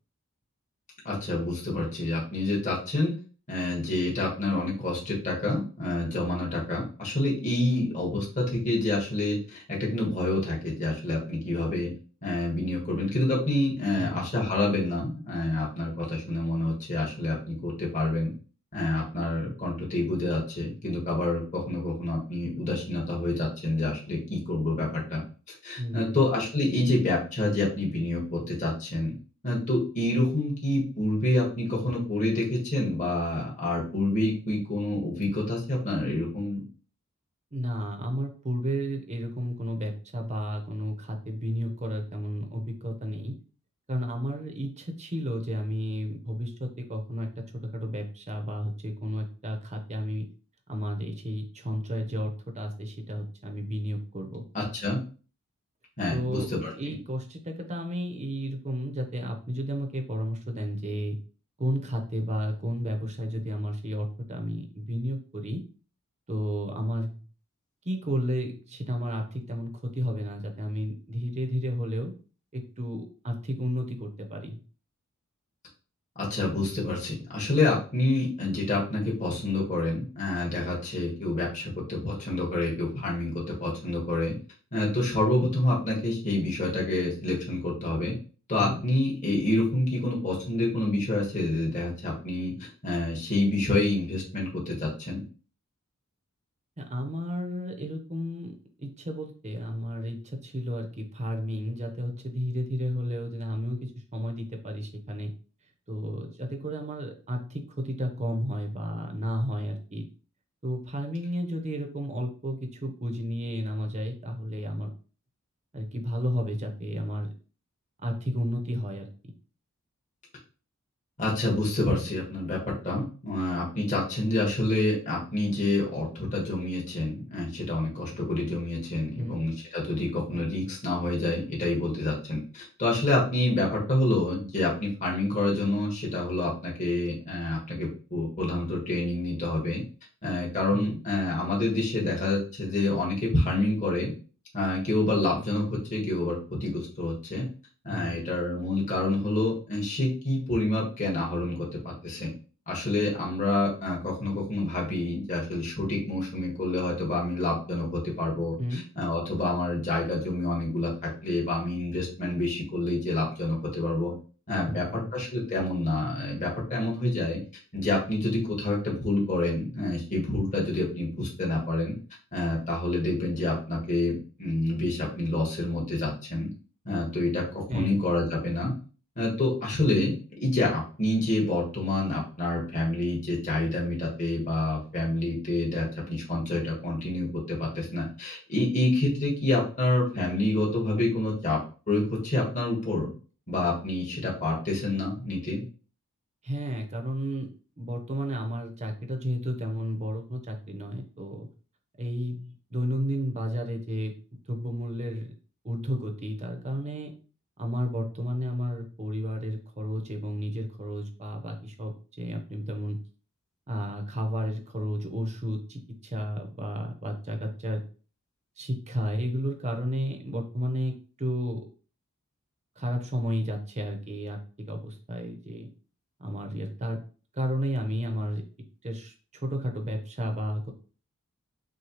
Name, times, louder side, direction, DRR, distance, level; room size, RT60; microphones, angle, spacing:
voice 1, 1.0-3.2 3.5-11.9 12.2-18.3 18.7-25.2 25.5-29.1 29.4-36.6 54.5-55.0 56.0-56.9 76.2-84.3 84.7-88.1 88.5-95.2 121.2-139.8 140.2-144.1 144.5-147.4 147.8-152.3 152.7-164.1 164.5-167.4 167.7-171.9 172.3-176.5 176.8-178.7 179.2-180.1 180.4-191.6 191.9-193.1 193.5-195.6, left 2 dB, 35° left, -4 dB, 1.4 m, -28 dB
voice 2, 14.0-14.3 25.8-26.2 37.5-43.4 43.9-50.3 50.7-54.4 56.1-61.2 61.6-65.6 66.3-67.2 67.8-72.1 72.5-74.6 88.6-88.8 96.8-105.3 105.9-110.1 110.6-114.9 115.7-117.3 118.0-119.1 129.2-129.4 140.7-141.0 147.9-148.2 158.6-158.8 164.7-165.1 177.7-178.0 196.4-201.5 202.0-204.1 204.5-205.3 205.6-207.1 207.6-213.0 213.7-217.8 218.6-221.7 222.8-225.7 226.2-227.0 227.3-228.4 228.8-230.7, equal, 30° right, 5 dB, 0.8 m, -32 dB
6.3 x 2.3 x 3.0 m, 0.37 s
head